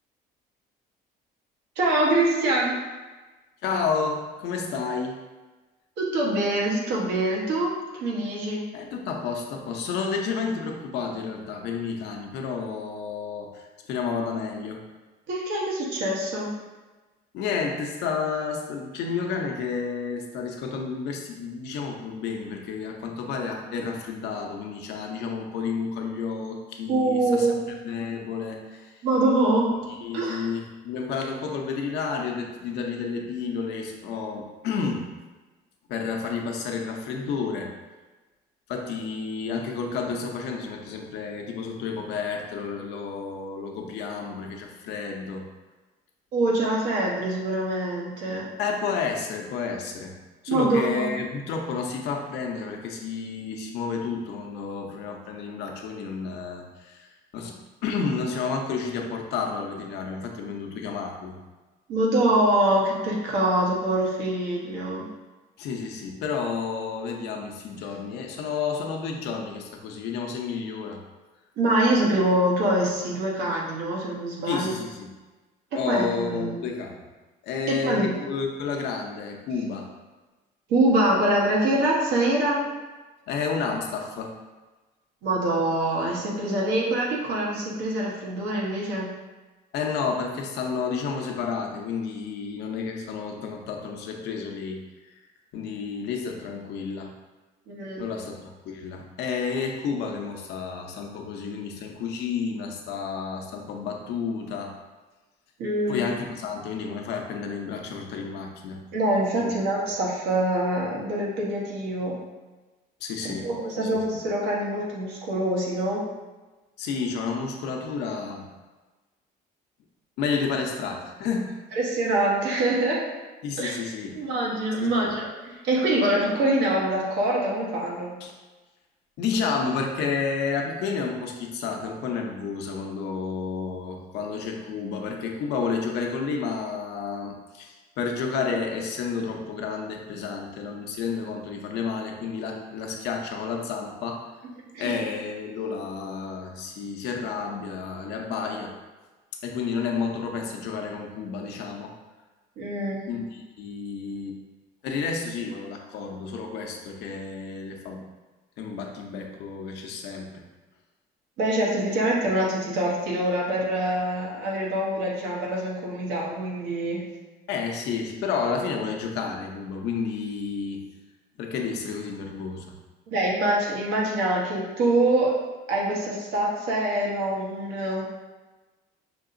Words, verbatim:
Ciao Cristian, Ciao, come stai? tutto bene, tutto bene. Tu che mi dici? È tutto a posto, a posto. Sono leggermente preoccupato in realtà per i miei cani, però speriamo vada meglio. Perché? Che è successo? Niente, sta, sta- c'è il mio cane che sta riscontrando diversi, diciamo, problemi perché a quanto pare è raffreddato, quindi c'ha, diciamo, un po' di muco agli occhi, sta sempre Oh, debole. madò. Quindi abbiamo parlato un po' col veterinario, ho detto di dargli delle pillole che sono per fargli passare il raffreddore. Infatti, anche col caldo che sta facendo, si mette sempre tipo sotto le coperte, lo, lo- lo copriamo perché c'è freddo. Oh, c'è la febbre sicuramente. Eh, può essere, può essere. Solo Madò. che purtroppo non si fa prendere perché si, si muove tutto quando proviamo a prendere in braccio, quindi non, non s- non siamo manco riusciti a portarlo al veterinario, infatti abbiamo dovuto chiamarlo. Madò, che peccato, povero figlio. Sì, sì, sì, però vediamo questi giorni. Eh, sono, sono due giorni che sta così, vediamo se migliora. Ma io sapevo tu avessi due cani, no? Se non mi Sì, sì, sbaglio. sì, sì. E quali Ho sono? due cani. E quali E sono? que- quella grande, Cuba, Cuba, quella gra- che razza era? è un Amstaff. Madò, e si è presa lei, quella piccola non si è presa il raffreddore invece? Eh no, perché stanno, diciamo, separate, quindi non è che stanno a contatto, non si è preso lei. Quindi lei sta tranquilla. Mm. Lola sta tranquilla. E Cuba che mo sta, sta un po' così, quindi sta in cucina, sta, sta un po' battuta. Poi è Mm. anche pesante, quindi come fai a prenderla in braccio e portare in macchina? No, infatti un Quindi, Amstaff è bello impegnativo. sì, sì, Pensavo, sì, sì, sapevo sì. fossero cani molto muscolosi, no? Sì, c'è una muscolatura meglio di palestrati. Impressionante. Sì, sì, sì, sì. Immagino, Sì, sì. immagino. E quindi con la piccolina vanno d'accordo? Come fanno? Diciamo perché la piccolina è un po' schizzata, è un po' nervosa quando, quando c'è Cuba, perché Cuba vuole giocare con lei, ma per giocare, essendo troppo grande e pesante, non si rende conto di farle male, quindi la, la schiaccia con la zampa e Lola si, si arrabbia, le abbaia e quindi non è molto propensa a giocare con Cuba, diciamo. Mm. Quindi per il resto sì, vanno d'accordo, solo questo che le fa è un battibecco che c'è sempre. Beh, certo, effettivamente non ha tutti i torti Lola per eh, avere paura, diciamo, per la sua incolumità, quindi... Eh sì, sì, però alla fine vuole giocare Cuba, quindi perché devi essere così nervosa? Beh, immag- immagina che tu hai questa stazza e no, un,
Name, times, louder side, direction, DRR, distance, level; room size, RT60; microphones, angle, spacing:
voice 1, 1.8-2.8 6.0-7.7 8.0-8.6 15.3-16.5 26.9-27.7 29.0-29.7 30.1-30.5 46.3-48.5 50.5-51.1 61.9-65.1 71.6-74.7 75.9-76.6 77.7-78.2 80.7-82.6 85.2-89.1 97.7-98.1 105.6-106.0 108.9-112.2 113.4-116.1 121.8-123.1 123.6-123.8 124.1-128.2 144.7-145.0 152.6-153.1 161.4-167.0 173.1-175.3 175.7-178.0, right 1 dB, 90° right, -3 dB, 1.2 m, -24 dB
voice 2, 3.6-5.2 8.7-14.8 17.3-27.5 27.8-29.0 29.9-35.1 35.9-37.7 38.7-45.5 48.6-50.2 50.4-61.4 65.6-71.0 74.4-75.1 75.8-77.0 77.4-79.9 83.3-84.3 89.7-95.1 95.5-97.1 98.0-104.7 105.9-108.8 109.3-109.5 113.0-113.5 113.8-114.2 116.8-118.5 120.2-121.6 123.4-124.1 124.8-125.1 128.2-128.3 129.2-144.2 144.8-148.7 149.4-151.9 153.1-154.4 154.8-158.0 158.6-160.4 167.5-170.8 171.4-172.8, left 5 dB, 80° left, 1 dB, 0.7 m, -31 dB
5.9 x 2.8 x 2.6 m, 1.2 s
cardioid pair, 110°, 17 cm